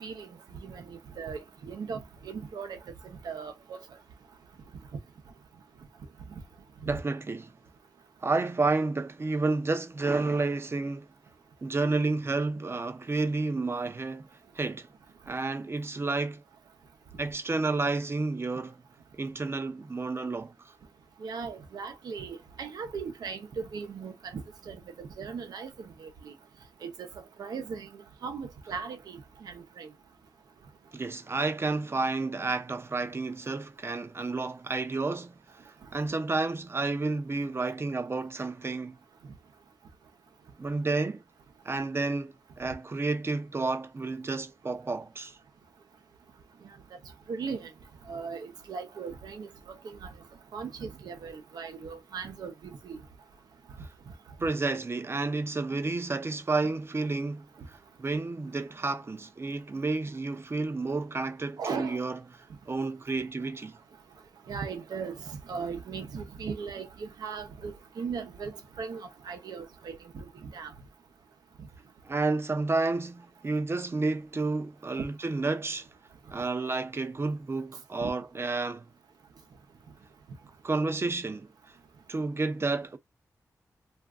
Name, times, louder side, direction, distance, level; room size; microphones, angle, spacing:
voice 1, 0.0-3.8 6.3-6.4 6.8-7.0 21.2-26.3 26.8-29.9 47.3-47.7 48.1-50.1 50.5-53.0 61.6-62.0 64.5-70.7 75.0-75.1 78.0-78.1, right 5 dB, 90° right, 0.7 m, -38 dB
voice 2, 6.9-7.5 8.2-11.1 11.6-14.3 14.5-14.9 15.3-16.4 17.2-18.8 19.1-20.7 30.9-39.0 40.6-41.2 41.6-45.4 54.4-62.2 62.7-63.8 72.0-75.9 76.3-78.9 80.6-81.5 82.1-83.0, right 3 dB, 40° right, 0.6 m, -30 dB
2.5 x 2.4 x 3.4 m
cardioid pair, 55°, 7 cm